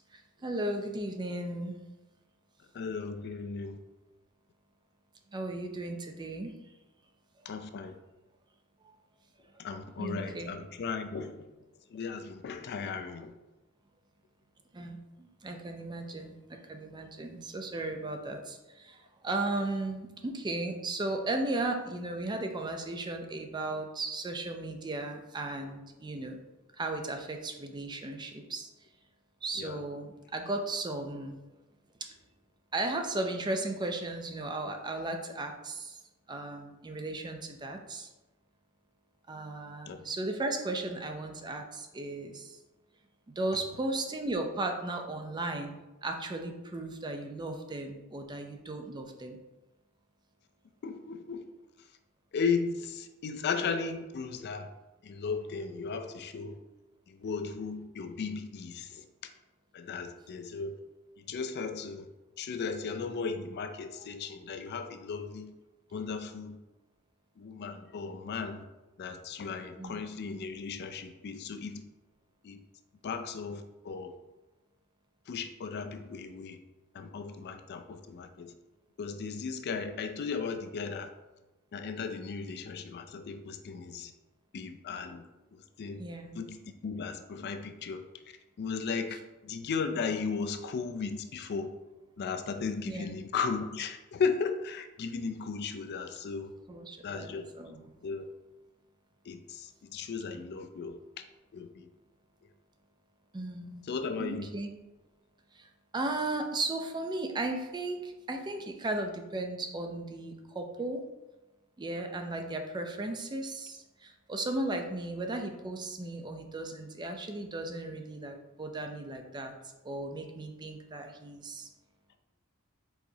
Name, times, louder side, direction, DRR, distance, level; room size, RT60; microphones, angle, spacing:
voice 1, 0.1-1.8 5.3-6.5 10.0-10.6 14.7-26.4 26.7-28.7 29.4-31.4 32.0-32.1 32.7-36.0 36.3-38.1 39.3-42.6 43.3-49.4 69.8-70.1 86.0-86.4 92.8-93.1 96.7-97.9 103.3-103.8 104.2-104.7 105.5-111.0 111.8-119.5 119.8-121.7, right 2 dB, 20° right, 4 dB, 0.4 m, -36 dB
voice 2, 2.7-3.8 7.5-8.0 9.6-11.5 11.9-13.3 29.6-29.8 39.9-40.0 50.8-51.4 52.3-54.7 55.0-56.6 57.1-59.0 59.7-60.8 61.2-62.1 62.4-65.5 65.9-66.6 67.4-68.6 69.0-71.8 72.4-72.6 73.0-74.2 75.3-76.6 76.9-78.5 79.0-81.1 81.7-84.1 84.5-85.2 85.5-86.0 86.4-86.6 86.8-88.1 88.6-89.2 89.4-91.7 92.2-96.5 97.0-97.5 98.0-98.3 99.3-101.0 101.5-101.9 103.9-104.5, left 5 dB, 50° left, 7 dB, 0.4 m, -36 dB
4.7 x 3.9 x 2.7 m, 1.1 s
head